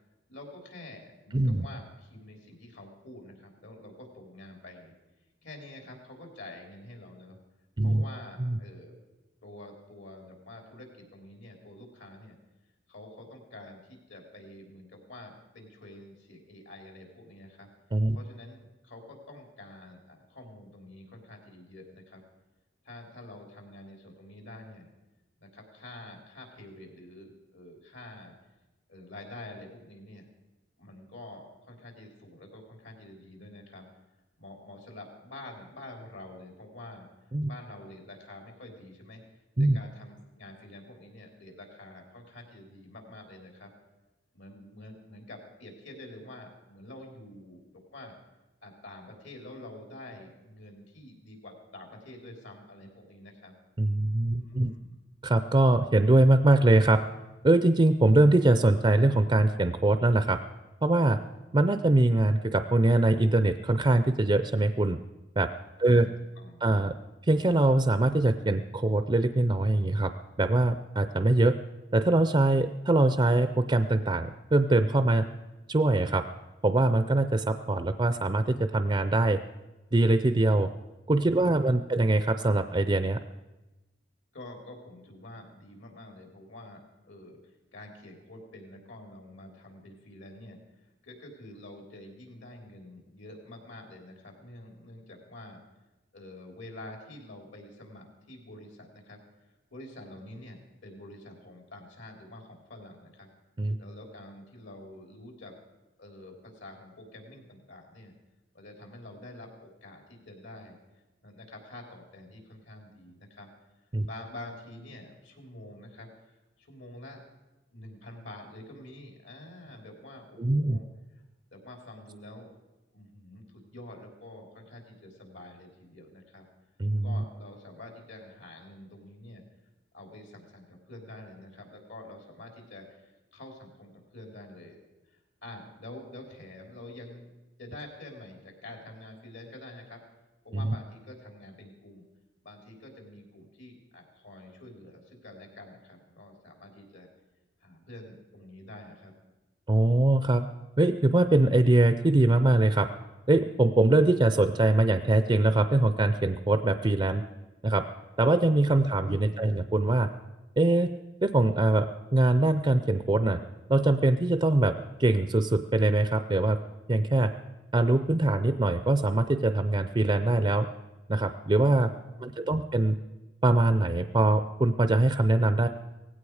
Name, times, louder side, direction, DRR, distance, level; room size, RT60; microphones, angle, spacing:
voice 1, 0.3-4.9 5.4-7.4 7.8-8.9 9.4-12.4 12.9-17.7 18.1-22.2 22.8-24.9 25.4-28.4 28.9-30.3 30.8-33.9 34.4-37.1 37.5-39.2 39.6-43.7 44.3-48.1 48.6-53.5 54.4-55.0 65.8-66.7 84.3-90.6 91.0-95.6 96.1-99.2 99.7-103.3 103.8-105.6 106.0-108.1 108.5-110.8 111.2-113.5 114.1-116.1 116.6-117.2 117.7-120.9 121.5-122.5 122.9-126.4 127.0-129.4 129.9-134.8 135.1-137.3 137.6-140.0 140.4-142.0 142.4-147.1 147.6-149.1 171.7-172.6, left 1 dB, 75° left, 2 dB, 3.9 m, -47 dB
voice 2, 1.3-1.7 7.8-8.0 8.4-8.6 17.9-18.2 37.3-37.5 39.6-39.8 53.8-54.7 55.2-57.0 57.4-60.4 60.8-61.2 61.5-65.0 65.4-65.5 65.8-66.1 66.6-66.9 67.3-70.1 70.4-71.6 71.9-75.2 75.7-76.2 76.6-79.4 79.9-80.7 81.1-83.2 103.6-103.8 113.9-114.1 120.4-120.8 126.8-127.2 140.5-140.7 149.7-150.4 150.8-152.9 153.3-157.2 157.6-157.9 158.2-160.1 160.6-160.9 161.2-163.4 163.7-164.7 165.0-166.6 166.9-167.3 167.7-170.7 171.1-171.9 172.2-173.0 173.4-175.7, right 2 dB, 25° right, 10 dB, 0.5 m, -23 dB
17.5 x 16.0 x 4.9 m, 1.1 s
head